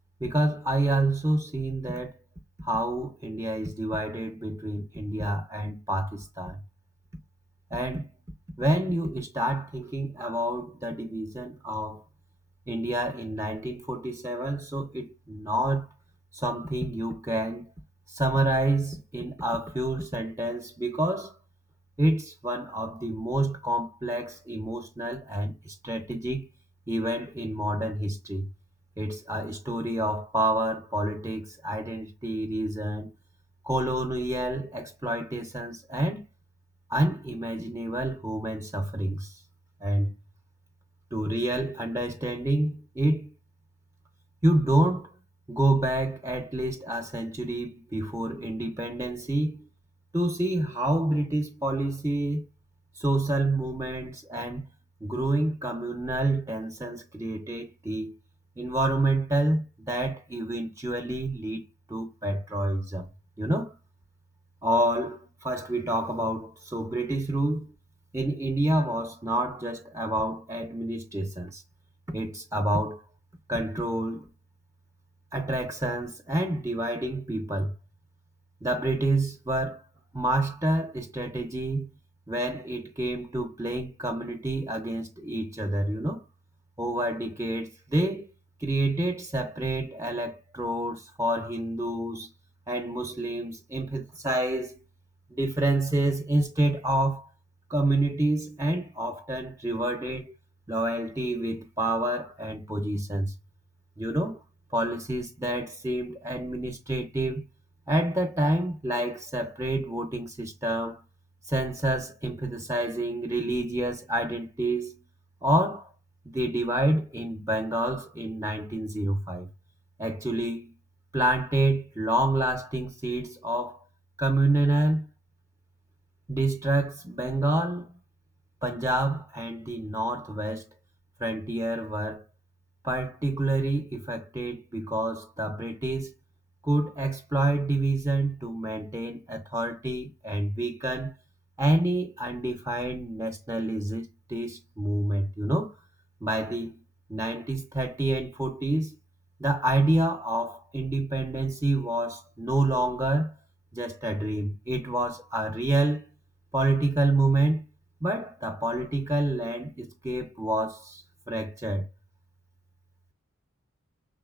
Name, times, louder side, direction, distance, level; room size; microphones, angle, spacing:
voice 1, 0.2-2.1 2.6-6.6 7.7-8.1 8.6-12.0 12.7-15.9 16.3-17.6 18.1-21.3 22.0-26.5 26.9-28.5 29.0-33.1 33.6-36.2 36.9-39.4 39.8-40.1 41.1-43.3 44.4-45.1 45.5-49.7 50.1-52.4 53.0-54.6 55.0-58.1 58.6-63.1 63.4-63.7 64.6-67.7 68.1-71.6 72.1-73.0 73.5-74.3 75.3-77.7 78.6-79.8 80.1-81.9 82.3-86.2 86.8-88.2 88.6-92.3 92.7-94.8 95.3-97.3 97.7-100.3 100.7-103.3 104.0-104.4 104.7-107.4 107.9-111.0 111.4-115.0 115.4-115.9 116.3-119.5 120.0-120.7 121.1-123.8 124.2-125.0 126.3-127.9 128.6-130.7 131.2-132.2 132.8-136.1 136.6-141.1 141.6-145.7 146.2-146.8 147.1-149.0 149.4-153.3 153.7-156.1 156.5-157.6 158.0-161.0 161.3-161.9, right 1 dB, 15° right, 0.5 m, -28 dB
5.5 x 3.8 x 2.3 m
head